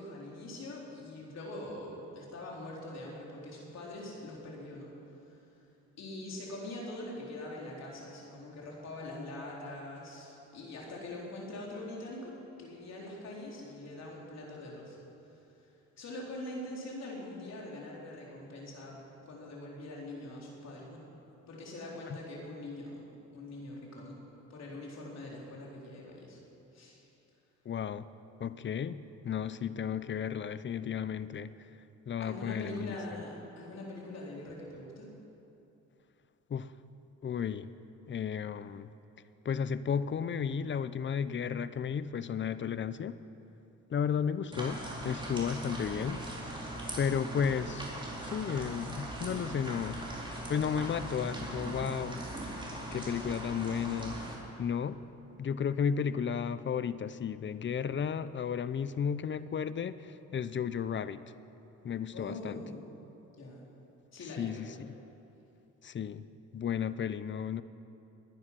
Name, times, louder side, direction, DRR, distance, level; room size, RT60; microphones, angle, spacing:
voice 1, 0.0-4.9 5.2-5.7 6.0-12.3 12.6-15.0 15.6-21.0 21.5-23.1 23.3-24.2 24.5-26.4 26.7-27.0 32.2-35.1 44.0-44.1 62.1-62.8 63.4-63.6 64.1-64.7, left 1 dB, 60° left, -3 dB, 4.1 m, -43 dB
voice 2, 27.7-28.1 28.4-31.5 32.1-33.0 36.5-36.7 37.2-37.7 38.1-38.9 39.4-43.2 43.9-46.2 47.0-47.9 48.2-50.0 50.5-52.2 52.9-54.2 54.6-55.0 55.4-61.2 61.8-62.6 64.4-64.9 65.8-66.3 66.5-67.6, left 7 dB, 40° left, 14 dB, 0.6 m, -33 dB
sound 1, 44.5-54.4, right 1 dB, 15° right, 3.8 m, -40 dB
21.0 x 10.0 x 6.2 m, 2.8 s
cardioid pair, 90°, 30 cm